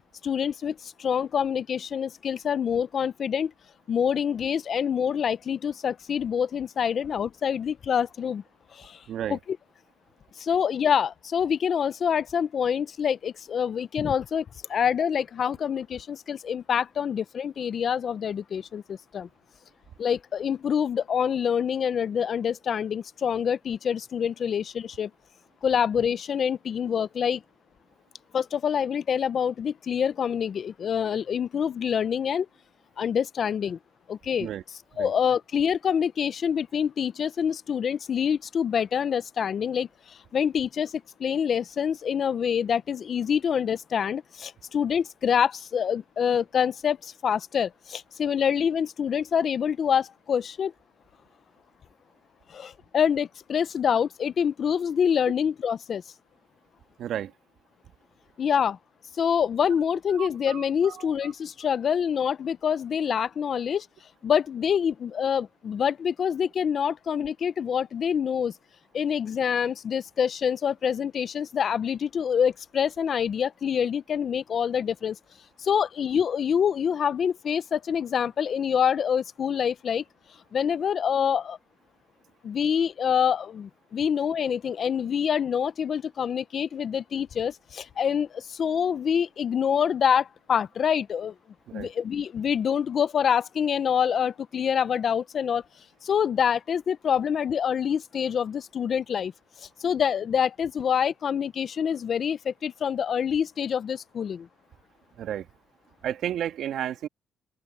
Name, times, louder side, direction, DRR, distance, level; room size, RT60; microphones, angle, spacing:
voice 1, 0.2-3.5 3.9-8.4 8.7-9.0 9.3-9.6 10.4-14.4 14.7-19.3 20.0-25.1 25.6-27.4 28.3-32.5 33.0-33.8 34.1-34.5 35.0-39.9 40.3-40.9 41.2-50.7 52.5-56.0 58.4-58.8 59.2-63.9 64.2-68.5 68.9-75.2 75.6-80.0 80.5-81.6 82.4-91.3 91.7-95.6 96.0-99.3 99.8-104.5, left 7 dB, 55° left, 0.7 m, -26 dB
voice 2, 9.1-9.4 34.4-34.6 35.0-35.1 57.0-57.3 60.2-61.3 91.7-91.9 105.2-105.5 106.0-107.1, right 10 dB, 75° right, 1.6 m, -33 dB
open air
cardioid pair, 90°, 0 cm